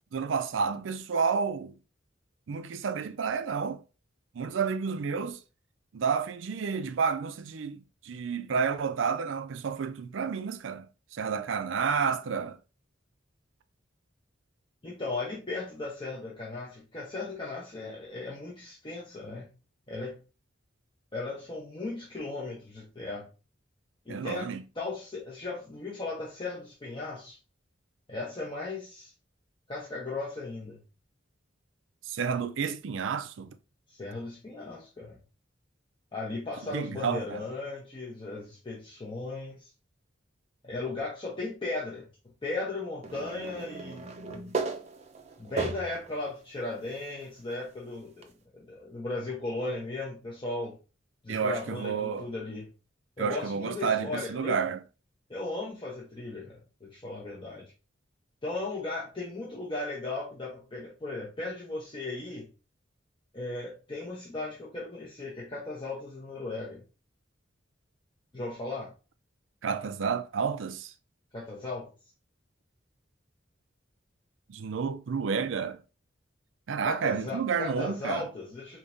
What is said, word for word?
do ano passado, o pessoal não quis saber de praia, não. Muitos amigos meus davam fim de, de bagunça de, de praia lotada, não. O pessoal foi tudo pra Minas, cara. Serra da Canastra. Então, ali perto da Serra da Canastra, porque a Serra da Canastra é, é muito extensa, né? Ela, é- ela são muitos quilômetros de terra. E tem a Enorme. tal, se- você já ouviu falar da Serra dos Penhascos? Essa é mais casca grossa ainda. Serra do Espinhaço. Serra dos Penhascos, cara. Ali Que passaram os legal, cara. bandeirantes, as expedições. É lugar que só tem pedra. Pedra, montanha e bem da época lá do Tiradentes, da época do, do Brasil Colônia mesmo, o pessoal Eu acho que eu desbravando aquilo tudo vou, ali. eu Eu acho que eu gosto vou muito da gostar de ir pra esse história, trilha. lugar. Eu amo fazer trilha, cara, pra te falar a verdade. Então é um lugar, tem muito lugar legal que dá pra pegar. Por exemplo, perto de você aí, é, tem uma cidade que eu quero conhecer, que é Catas Altas, na Noruega. Já ouviu falar? Catas a- altas Catas Altas? de Noruega. Caraca, é Catas, muito Al- lugar no mundo, Catas cara. Altas, deixa eu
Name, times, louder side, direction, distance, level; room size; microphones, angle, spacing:
voice 1, 0.1-1.7 2.5-3.8 4.3-5.4 5.9-12.6 24.1-24.6 32.0-33.6 36.6-37.4 51.3-52.3 53.2-54.8 69.6-70.9 74.5-75.8 76.7-78.3, right 6 dB, 90° right, 0.4 m, -30 dB
voice 2, 14.8-19.5 19.9-20.2 21.1-23.3 24.1-27.4 28.1-29.1 29.7-30.8 33.9-35.2 36.1-39.7 40.6-42.1 42.4-44.6 45.4-50.8 51.2-52.7 53.2-54.6 55.3-57.6 58.4-62.5 63.3-66.8 68.3-68.9 71.3-71.9 76.8-78.8, left 3 dB, 25° left, 0.9 m, -37 dB
sound 1, 43.0-46.1 46.7-46.8 48.2-48.3, right 4 dB, 35° right, 0.6 m, -35 dB
5.0 x 2.9 x 2.6 m
head